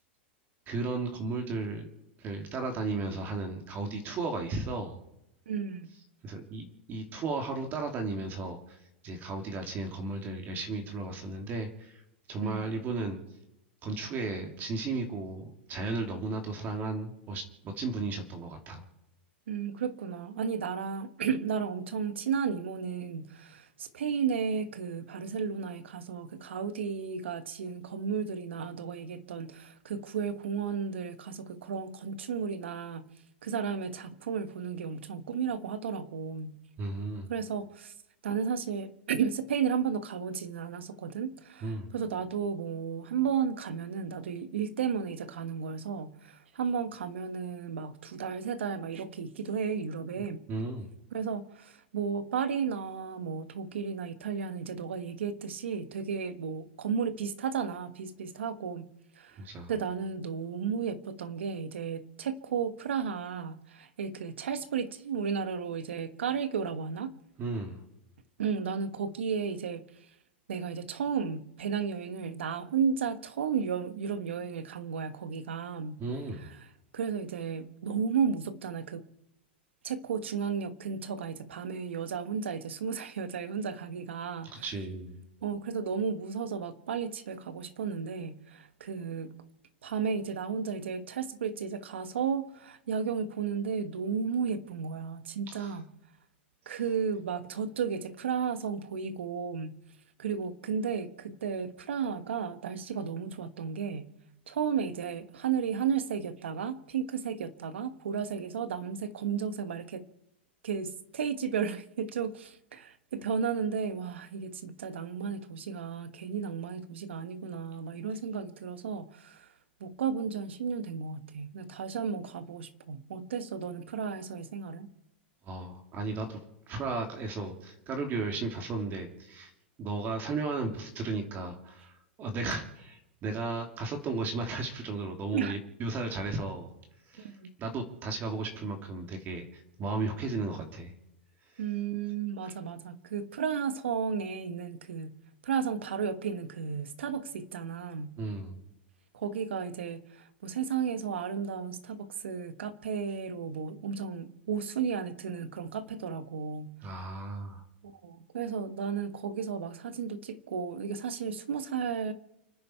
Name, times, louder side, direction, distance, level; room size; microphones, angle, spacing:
voice 1, 0.7-1.9 2.2-5.0 6.2-8.8 9.0-12.0 12.3-13.2 13.8-18.8 36.8-37.3 41.6-41.9 50.5-50.9 59.4-59.7 67.4-67.8 76.0-76.5 84.4-85.2 95.5-95.7 96.7-96.8 125.4-126.4 126.7-129.5 129.8-131.9 132.2-136.7 137.1-137.3 137.6-140.9 141.5-141.6 148.2-148.6 156.8-157.6, right 3 dB, 35° right, 2.9 m, -35 dB
voice 2, 5.4-5.9 12.4-12.6 19.5-33.1 33.4-36.6 37.3-37.9 38.2-50.5 51.1-67.1 68.4-69.9 70.5-76.0 76.4-76.5 76.9-79.1 79.8-84.6 85.4-89.3 89.8-95.9 96.6-99.8 100.2-104.1 104.5-110.0 110.6-119.5 119.8-124.9 135.3-135.6 137.2-137.5 141.6-145.2 145.4-148.2 149.1-157.0 157.8-162.1, right 6 dB, 90° right, 1.4 m, -33 dB
30.0 x 10.0 x 4.6 m
hypercardioid pair, 130°, 6 cm